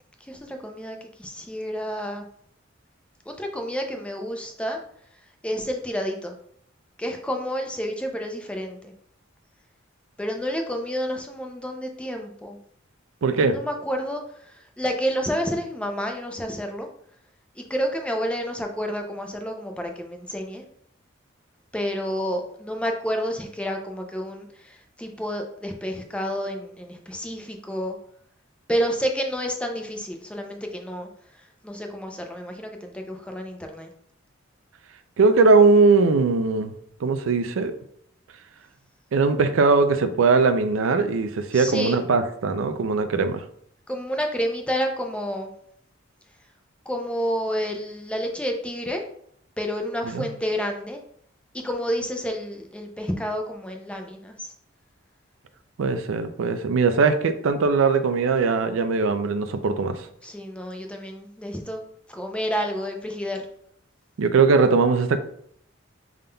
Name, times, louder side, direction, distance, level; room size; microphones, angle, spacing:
voice 1, 0.3-2.2 3.3-4.8 5.4-6.3 7.0-8.9 10.2-12.6 13.4-16.9 17.6-20.6 21.7-28.0 28.7-31.1 31.6-33.9 41.5-42.0 43.9-45.5 46.9-49.0 49.6-51.0 51.5-54.5 60.2-61.8 62.1-63.5, equal, 5° left, 0.5 m, -29 dB
voice 2, 13.2-13.5 35.2-36.7 37.0-37.7 39.1-43.4 50.1-50.3 55.8-60.1 64.2-65.2, right 4 dB, 75° right, 0.4 m, -20 dB
5.2 x 3.6 x 2.2 m
head